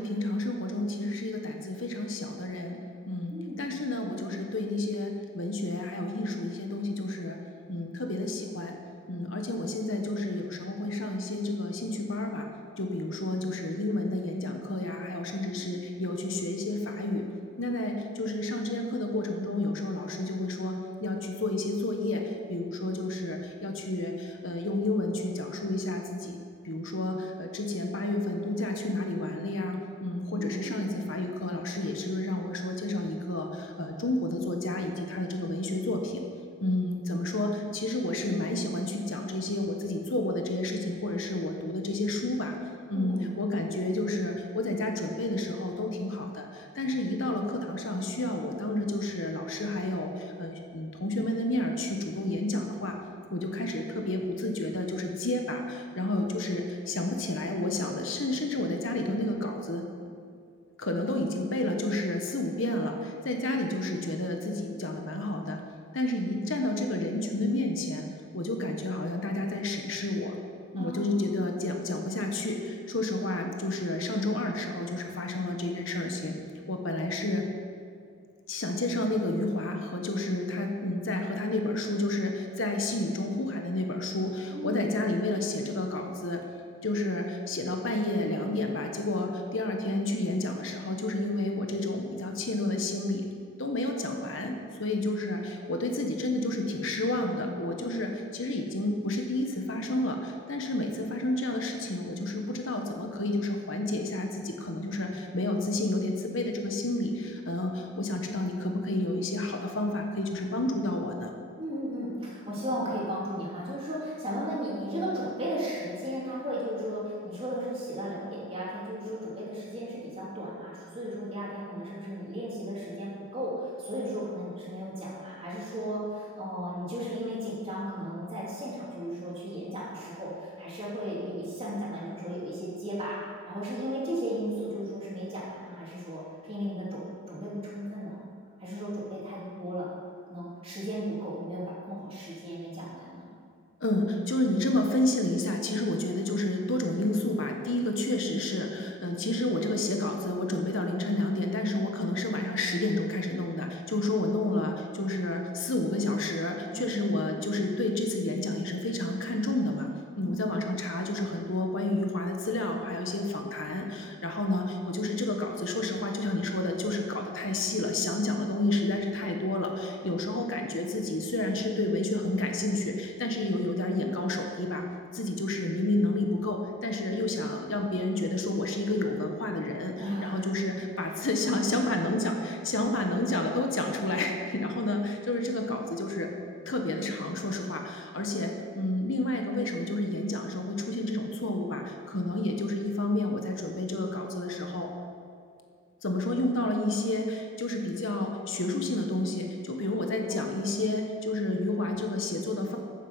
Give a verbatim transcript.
平常生活中其实是一个胆子非常小的人，嗯，但是呢，我就是对那些文学啊，还有艺术一些东西，就是嗯特别的喜欢，嗯，而且我现在就是有时候会上一些这个兴趣班吧，就比如说就是英文的演讲课呀，还有甚至是有去学一些法语。那在就是上这些课的过程中，有时候老师就会说要去做一些作业，比如说就是要去呃用英文去讲述一下自己。比如说，呃，之前八月份度假去哪里玩了呀？嗯，或者是上一次法语课，老师也是让我说介绍一个呃中国的作家以及他的这个文学作品。嗯，怎么说？其实我是蛮喜欢去讲这些我自己做过的这些事情，或者是我读的这些书吧。嗯，我感觉就是我在家准备的时候都挺好的，但是一到了课堂上需要我当着就是老师还有呃嗯同学们的面儿去主动演讲的话，我就开始特别不自觉的就是结巴，然后就是想不起来我想的，甚甚至我在家里头那个稿子可能都已经背了就是四五遍了，在家里就是觉得自己讲的蛮好的，但是一站到这个人群的面前，我就感觉好像大家在审视我，我就是觉得讲讲不下去。说实话，就是上周二的时候就是发生了这件事情，我本来是想介绍那个余华和就是他嗯在和他那本书就是在细雨中呼喊的那本书，我在家里为了写这个稿子，就是写到半夜两点吧，结果第二天去演讲的时候，就是因为我这种比较怯懦的心理都没有讲完，所以就是我对自己真的就是挺失望的。我就是其实已经不是第一次发生了，但是每次发生这样的事情，我就是不知道怎么可以就是缓解一下自己可能就是没有自信、有点自卑的这个心理。嗯，我想知道你可不可以有一些好的方法，可以就是帮助到我呢？嗯嗯嗯，我希望我可以帮助你哈，就是说想问问你，你这个准备的时间，它会就是说你说的是写到两点，第二天就是说准备的时间是比较短嘛，所以说第二天可能是不是你练习的时间不够，所以说可能你是没有讲完，还是说呃你就是因为紧张，可能在现场就是说去演讲的时候，还是会有像你讲的就是说有一些结巴，然后是因为这些因素就是说是没讲完，还是说是因为你的准准备不充分呢？还是说准备太多了，可能时间不够，你没有把控好时间没讲完呢？嗯，就是你这么分析了一下，其实我觉得就是多种因素吧。第一个确实是，嗯，其实我这个写稿子我准备到凌晨两点，但是我可能是晚上十点钟开始弄的，就是说我弄了就是四五个小时，确实我就是对这次演讲也是非常看重的嘛。嗯，我在网上查就是很多关于余华的资料，还有一些访谈，然后呢，我就是这个稿子，说实话，就像你说的，就是搞得太细了，想讲的东西实在是太多了。有时候感觉自己虽然是对文学很感兴趣，但是有有点眼高手低吧，自己就是明明能力不够，但是又想让别人觉得说我是一个有文化的人，然后就是把自想想把能讲想把能讲的都讲出来，然后呢，就是这个稿子就是特别的长，说实话，而且嗯，另外一个为什么就是演讲的时候会出现这种错误吧，可能也就是一方面我在准备这个稿子的时候，怎么说用到了一些就是比较学术性的东西，就比如我在讲一些就是余华这个写作的方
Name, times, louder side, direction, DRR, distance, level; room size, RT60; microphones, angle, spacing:
voice 1, 0.0-7.4 7.7-8.8 9.1-12.5 12.8-17.3 17.6-36.3 36.6-42.5 42.9-53.0 53.3-59.9 60.8-65.6 65.9-68.0 68.3-70.3 70.7-76.4 76.7-77.4 78.5-86.4 86.8-93.3 93.6-111.4 143.8-159.9 160.2-174.8 175.1-179.9 180.2-186.3 186.7-194.9 196.0-202.8, left 2 dB, 65° left, 3 dB, 1.2 m, -30 dB
voice 2, 3.3-3.6 30.4-30.9 42.9-43.4 70.8-71.5 84.5-84.8 111.6-133.2 133.5-138.2 138.6-139.9 140.3-143.3 148.1-148.6 154.0-154.6 156.7-157.2 160.2-160.4 180.0-180.5 181.0-181.7 199.8-200.9, equal, 25° right, -6 dB, 3.2 m, -35 dB
14.0 x 7.7 x 5.6 m, 2.2 s
head